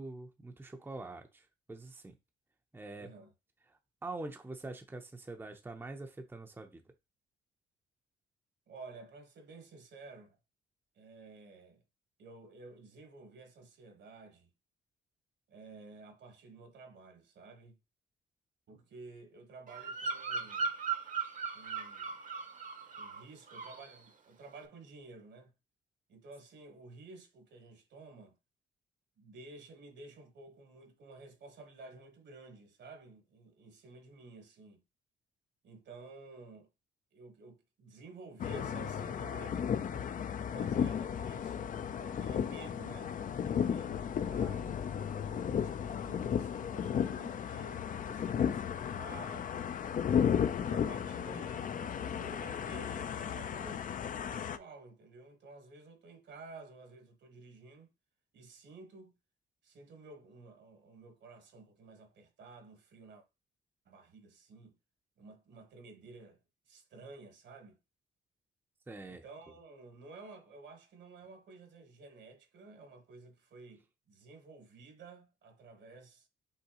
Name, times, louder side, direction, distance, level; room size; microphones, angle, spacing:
voice 1, 0.0-2.1 2.7-3.1 3.7-6.8 68.9-69.2, right 2 dB, 10° right, 0.6 m, -45 dB
voice 2, 2.9-3.3 8.7-10.4 10.9-11.8 12.2-14.5 15.5-17.8 18.7-20.7 21.5-22.2 23.0-25.5 26.1-28.3 29.2-34.8 35.6-36.7 37.1-39.7 40.5-41.7 42.0-44.8 45.3-49.6 50.6-53.8 54.3-57.9 58.3-59.1 59.6-63.2 63.8-64.8 65.2-66.4 66.7-67.8 69.1-76.3, right 3 dB, 60° right, 1.3 m, -53 dB
Bird vocalization bird call bird song, 19.7-23.2 23.5-23.9, right 5 dB, 40° right, 0.9 m, -38 dB
sound 1, 38.4-54.6, left 8 dB, 45° left, 0.5 m, -34 dB
5.5 x 3.1 x 2.9 m
cardioid pair, 90°, 20 cm